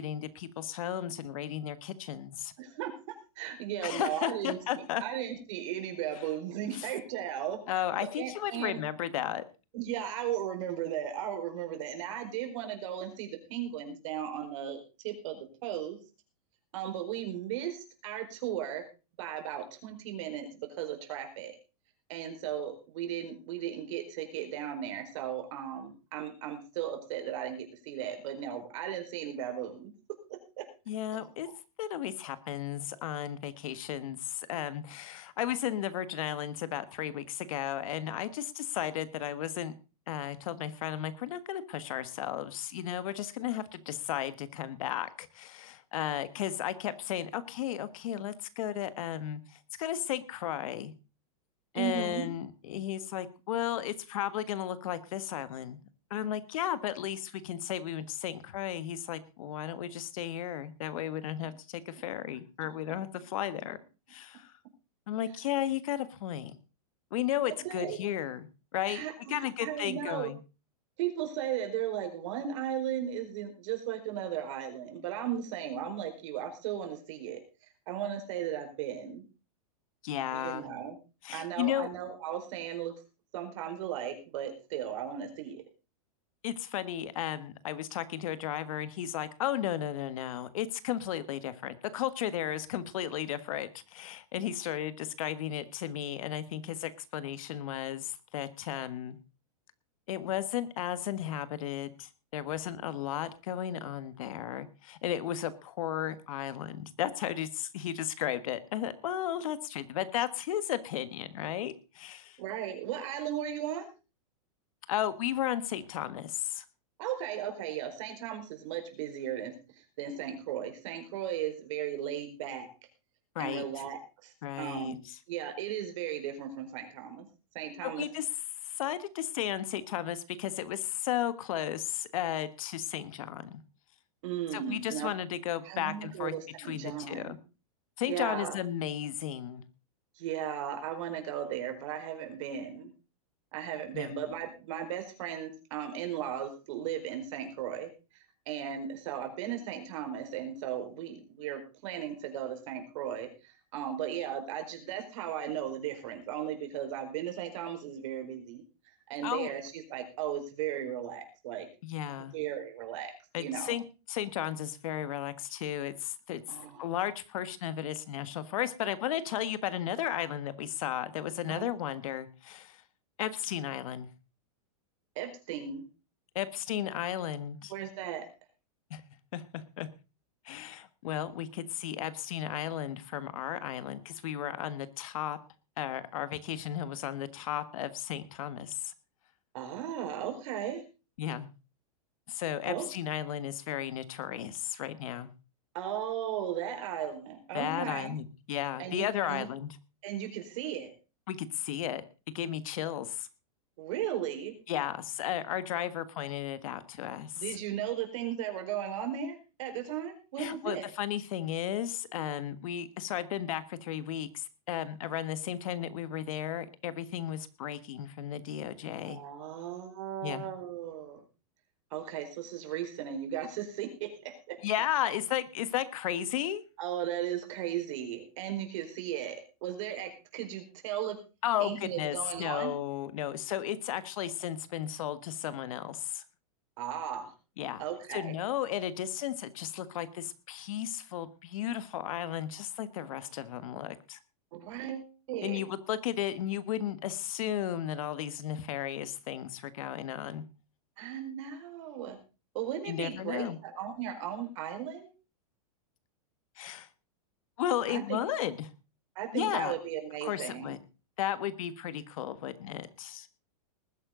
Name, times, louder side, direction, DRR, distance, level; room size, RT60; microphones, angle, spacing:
voice 1, 0.0-2.5 3.8-5.0 6.7-6.9 7.7-9.4 30.9-31.5 31.8-39.7 40.1-50.9 51.7-55.8 56.1-63.8 64.1-64.5 65.1-66.5 67.1-69.0 69.3-70.4 80.0-80.7 81.2-81.9 86.4-99.2 100.1-112.4 114.9-116.6 123.3-123.6 124.4-125.1 127.8-128.3 128.6-133.6 134.5-137.4 138.0-139.6 143.9-144.2 159.2-159.5 161.8-162.3 163.3-172.8 173.2-174.1 176.3-177.7 178.9-179.0 179.3-179.9 180.4-185.4 185.8-188.9 191.2-191.5 192.3-195.3 197.5-199.8 201.3-202.0 202.3-203.3 204.7-207.4 210.4-219.2 220.2-220.5 224.6-226.6 231.4-236.2 237.6-237.8 238.1-244.2 245.4-250.4 252.9-253.6 256.6-256.9 257.6-258.7 259.3-259.7 260.2-260.8 261.2-263.3, left 11 dB, 65° left, 14 dB, 1.5 m, -34 dB
voice 2, 2.6-7.8 8.2-8.8 9.7-16.0 16.7-18.8 19.2-21.5 22.1-29.9 30.6-30.7 31.4-31.5 51.7-52.2 67.6-68.0 68.9-70.3 71.0-77.4 77.9-79.3 80.3-81.0 81.3-82.9 83.3-85.6 112.4-113.9 117.0-122.7 123.4-125.0 125.3-127.3 127.5-128.1 134.2-135.1 135.6-137.4 138.1-138.6 140.2-142.9 143.5-161.7 162.3-163.1 163.4-163.8 166.5-166.8 171.5-171.7 175.1-175.8 177.7-178.3 189.5-190.8 192.7-192.8 195.7-198.2 198.8-199.5 200.0-200.9 203.8-204.5 207.3-210.8 219.0-221.2 221.9-224.6 226.8-231.2 231.6-232.7 236.8-237.3 237.8-238.3 244.5-245.6 251.0-252.2 252.5-255.1 257.9-258.2 259.1-260.7, right 10 dB, 55° right, 6 dB, 4.7 m, -36 dB
20.0 x 9.9 x 3.9 m, 0.31 s
supercardioid pair, 150°, 19 cm